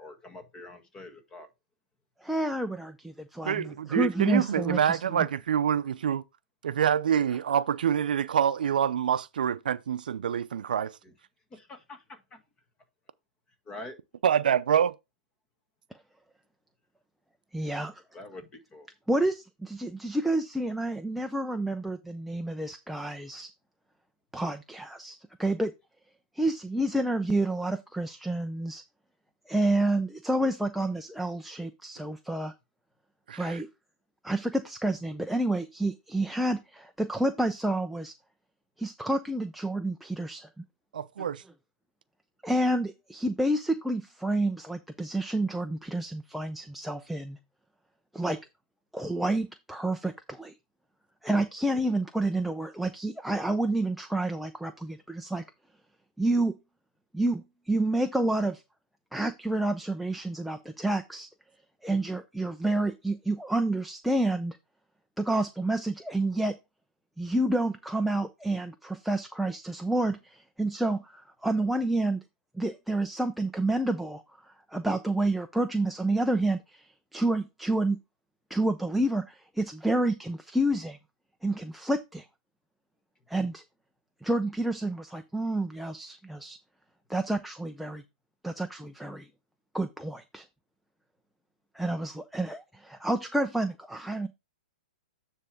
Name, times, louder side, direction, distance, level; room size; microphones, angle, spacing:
voice 1, 0.0-1.5 11.0-11.1 11.5-12.4 13.7-14.0 18.1-18.9, left 2 dB, 20° left, 1.8 m, -45 dB
voice 2, 2.2-5.3 17.5-17.9 19.1-23.5 24.3-25.7 26.3-28.8 29.5-32.5 33.3-33.7 34.2-38.1 38.8-40.6 41.2-41.3 42.4-47.4 48.1-48.4 48.9-50.5 51.2-55.4 56.2-56.6 57.1-58.6 59.1-61.3 61.8-64.6 65.2-66.6 67.2-72.2 72.5-78.0 78.5-81.0 81.4-82.3 83.3-83.6 84.2-86.6 87.1-88.0 88.4-89.3 89.7-90.5 91.7-94.3, right 1 dB, ahead, 0.5 m, -29 dB
voice 3, 3.4-6.2 6.6-10.9 14.2-14.9 33.3-33.6 40.9-41.4, right 8 dB, 80° right, 0.6 m, -26 dB
9.6 x 3.3 x 5.0 m
hypercardioid pair, 140°, 5 cm